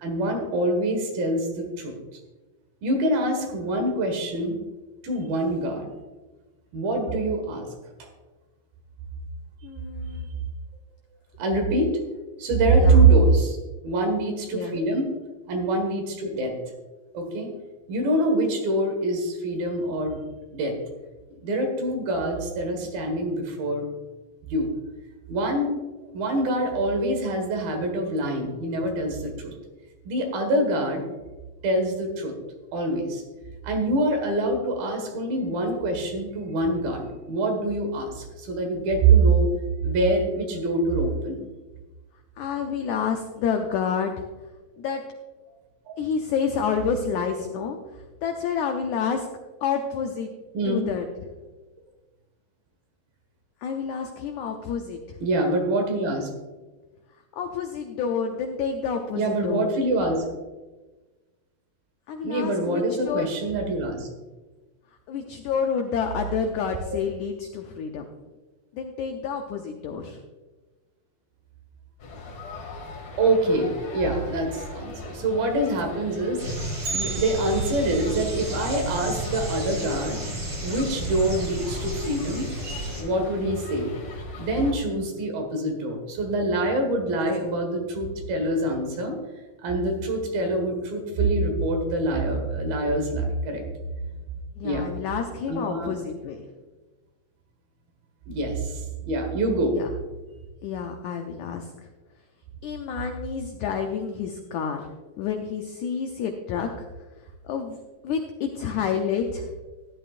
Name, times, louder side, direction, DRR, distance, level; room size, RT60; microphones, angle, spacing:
voice 1, 0.0-1.9 2.8-4.6 5.0-5.9 6.7-7.7 11.4-12.0 12.4-13.6 13.8-15.1 15.4-16.5 17.1-17.5 17.9-20.2 20.5-20.7 21.4-23.9 24.5-24.7 25.3-25.8 26.1-29.5 30.1-31.1 31.6-32.3 32.7-33.2 33.6-39.5 39.8-41.4 45.9-46.0 50.5-50.9 55.2-56.3 59.1-60.2 62.2-64.1 73.2-76.4 76.9-80.2 80.6-82.4 83.0-83.9 84.4-89.2 89.6-93.6 94.6-94.9 95.5-95.9 98.3-99.8, right 2 dB, 75° right, 3 dB, 3.5 m, -24 dB
voice 2, 9.6-10.3 12.7-13.0 14.5-14.7 42.4-44.2 44.8-45.0 46.0-47.8 48.2-49.3 49.6-50.3 50.6-51.0 53.6-55.2 57.4-59.7 62.1-63.3 65.1-68.1 68.7-70.2 87.0-87.2 94.6-96.4 99.7-99.9 100.6-101.7 102.6-104.9 105.2-106.9 107.4-107.8 108.0-109.5, left 6 dB, 85° left, 4 dB, 1.7 m, -29 dB
sound 1, 72.0-84.7, left 2 dB, 55° left, 2.4 m, -39 dB
sound 2, 76.4-83.0, right 1 dB, 30° right, 2.8 m, -33 dB
Bell, 76.8-80.9 81.2-81.3 81.8-81.9 82.7-82.8 83.5-83.8 84.2-84.3, right 4 dB, 50° right, 4.0 m, -38 dB
14.5 x 11.0 x 2.5 m, 1.2 s
omnidirectional pair, 4.3 m